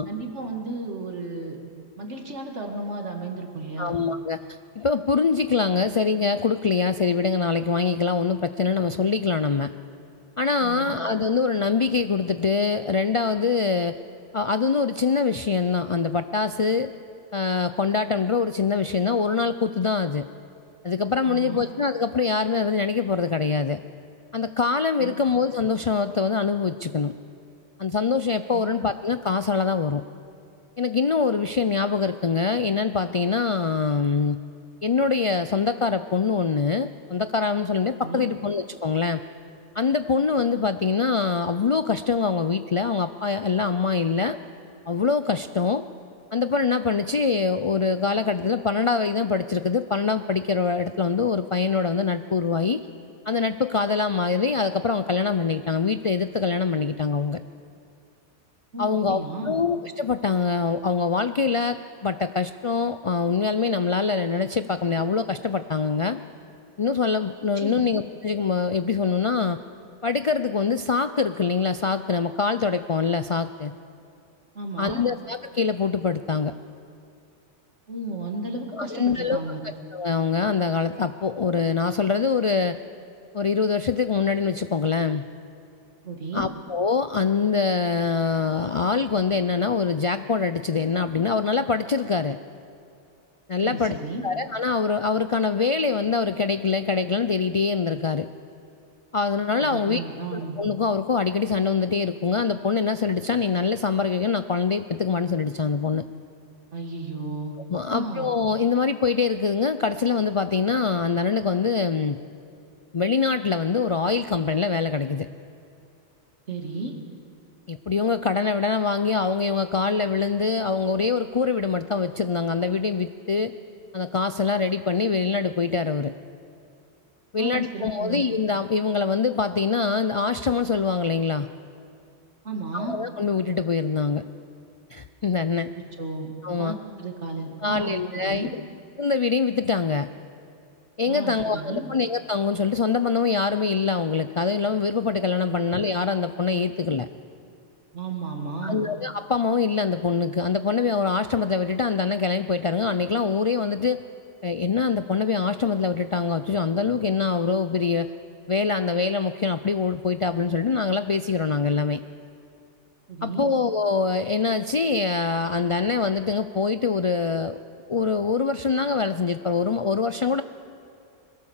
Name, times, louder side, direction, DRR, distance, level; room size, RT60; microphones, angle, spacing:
voice 1, 0.0-1.6 2.0-4.0 10.6-11.0 21.2-21.6 25.0-25.2 28.5-28.7 38.0-38.3 58.7-59.6 67.6-67.9 74.5-75.1 77.9-79.6 86.0-86.5 93.6-94.3 99.6-100.6 106.7-107.6 107.9-108.3 116.5-117.0 127.4-128.3 132.4-133.0 135.5-135.6 136.0-136.3 136.6-138.6 141.1-141.9 145.4-145.6 147.9-148.8 163.1-163.5, right 3 dB, 80° right, 2 dB, 2.4 m, -33 dB
voice 2, 3.8-4.4 4.8-9.7 10.4-14.0 14.3-16.9 17.3-20.2 20.8-23.8 24.3-27.1 27.8-30.0 30.8-34.4 34.8-39.2 39.8-44.4 44.9-45.8 46.3-52.8 53.3-57.4 58.8-66.2 66.8-69.6 70.0-73.7 74.8-76.5 78.7-79.4 79.9-82.8 83.3-85.2 86.3-92.4 93.5-94.0 94.2-98.3 99.1-100.0 100.3-106.0 107.7-112.2 112.9-115.3 117.7-123.5 123.9-126.1 127.3-131.5 132.7-134.2 134.9-135.7 136.4-136.7 137.6-138.6 139.0-140.1 141.0-147.1 148.6-154.0 154.4-158.1 158.5-162.0 163.2-167.6 167.9-170.4, left 5 dB, 55° left, 10 dB, 0.3 m, -24 dB
21.5 x 17.0 x 7.2 m, 2.6 s
omnidirectional pair, 1.2 m